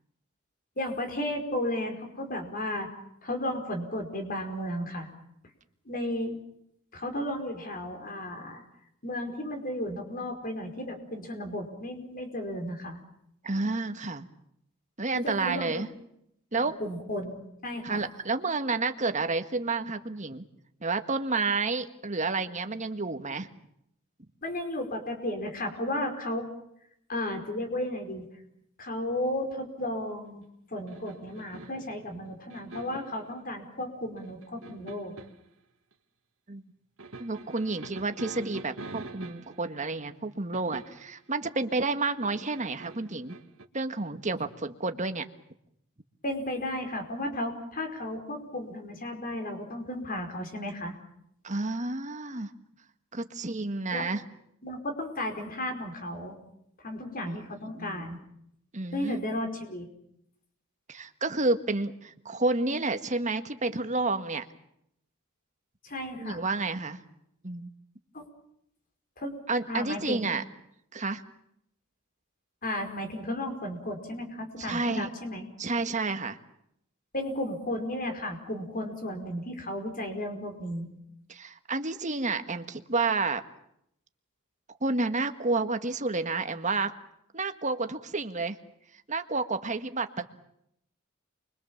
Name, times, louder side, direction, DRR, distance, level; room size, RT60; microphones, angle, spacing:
voice 1, 0.8-2.9 3.2-5.1 5.8-6.4 6.9-8.6 9.0-13.0 15.2-15.9 16.6-17.4 17.6-18.1 24.4-26.5 27.1-28.3 28.8-30.4 30.7-35.1 46.2-50.9 53.9-54.0 54.6-56.3 56.8-58.2 58.9-59.9 65.8-66.5 68.1-68.2 69.2-69.3 69.7-70.2 72.6-75.5 77.1-80.9, left 1 dB, 45° left, 5 dB, 5.0 m, -34 dB
voice 2, 13.4-14.3 15.0-15.9 16.5-16.8 17.8-20.4 20.8-23.5 36.5-36.6 37.2-43.3 43.7-45.3 51.4-52.5 53.1-54.2 57.6-58.2 58.7-59.2 60.9-64.4 66.2-67.0 67.4-67.7 69.5-70.4 70.9-71.2 74.6-75.1 75.6-76.4 81.3-83.4 84.8-86.9 87.3-88.6 89.1-90.3, right 3 dB, 35° right, 7 dB, 1.7 m, -30 dB
sound 1, 30.9-31.9 32.5-33.2 34.2-35.4 37.0-39.7 40.5-41.1 42.2-43.7, right 3 dB, 80° right, 2.2 m, -44 dB
29.5 x 24.0 x 7.2 m, 0.75 s
head